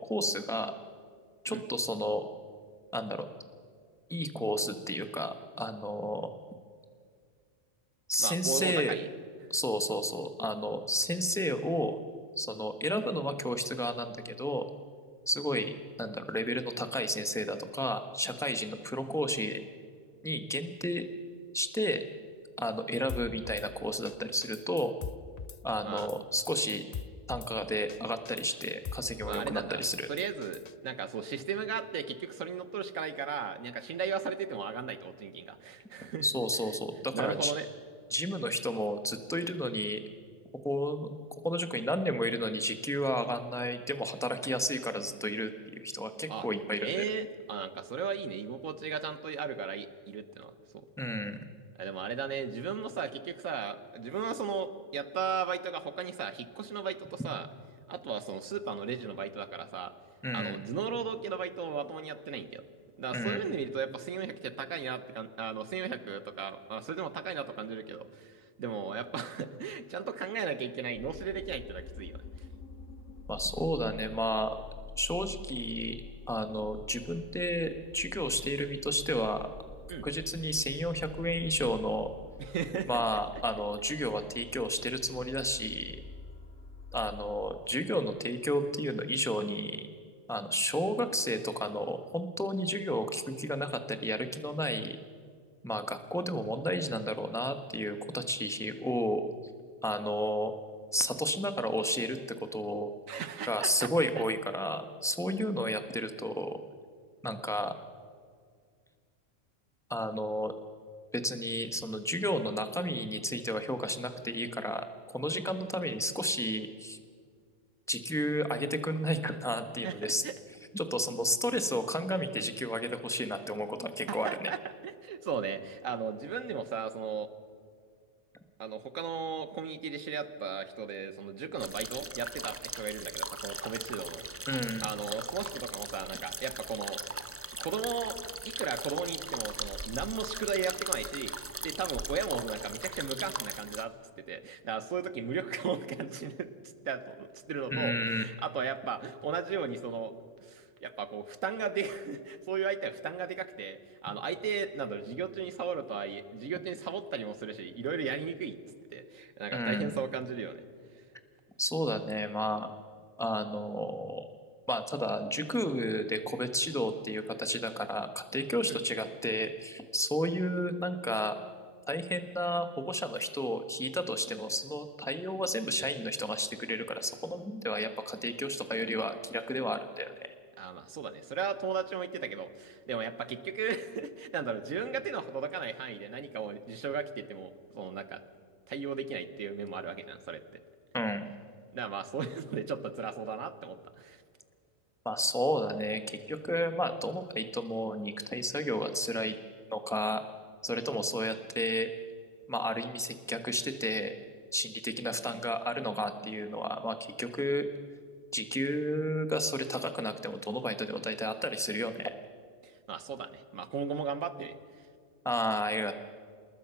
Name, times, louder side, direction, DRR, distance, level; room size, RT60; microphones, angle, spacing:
voice 1, 0.1-0.7 1.4-2.3 2.9-3.2 4.1-6.3 8.1-9.0 9.5-12.0 12.4-14.6 15.3-15.7 16.0-19.6 20.2-21.0 21.5-22.0 22.6-24.9 25.6-26.8 27.3-30.1 36.2-37.5 38.1-40.0 40.6-41.1 41.4-47.0 51.0-51.4 60.2-60.6 63.1-63.4 73.3-74.5 75.0-75.9 76.3-79.5 80.0-82.1 82.8-86.0 86.9-89.8 90.3-95.0 95.6-99.3 99.8-100.5 100.9-102.2 102.5-102.9 103.5-106.6 107.2-107.7 109.9-110.5 111.1-114.8 115.1-117.0 117.9-120.2 120.7-124.5 134.5-134.9 147.7-148.3 159.5-159.9 161.6-162.7 163.2-164.3 164.7-171.3 171.9-180.1 190.9-191.3 195.0-199.4 199.7-200.2 200.6-201.9 202.5-204.1 204.5-207.7 208.3-212.1 215.2-215.9, equal, ahead, 8 dB, 1.2 m, -32 dB
voice 2, 8.2-9.1 25.8-26.1 29.2-36.2 37.1-37.6 46.3-46.5 46.8-50.8 51.8-57.5 57.9-59.9 60.3-62.6 63.0-72.4 79.9-80.1 82.4-83.2 103.1-103.9 104.1-104.2 119.8-120.3 121.1-121.2 124.1-124.6 124.8-127.3 128.6-134.2 134.6-137.0 137.6-138.2 138.4-141.3 141.6-143.9 144.3-146.5 146.8-150.1 150.4-158.6 158.9-160.6 168.7-168.8 180.6-188.2 188.7-190.4 191.7-194.2 212.6-214.6, right 7 dB, 75° right, 12 dB, 1.5 m, -36 dB
Drum kit / Snare drum, 23.1-23.7 24.1-24.2 24.4-25.6 26.0-26.2 26.5-27.5 27.9-28.0 28.3-29.4 29.8-30.7, left 6 dB, 50° left, 0.5 m, -41 dB
sound 1, 71.0-87.6, left 3 dB, 70° left, 2.3 m, -47 dB
goat rocks stream, 131.6-143.8, right 2 dB, 20° right, 0.4 m, -39 dB
27.5 x 20.0 x 5.8 m, 2.1 s
omnidirectional pair, 1.4 m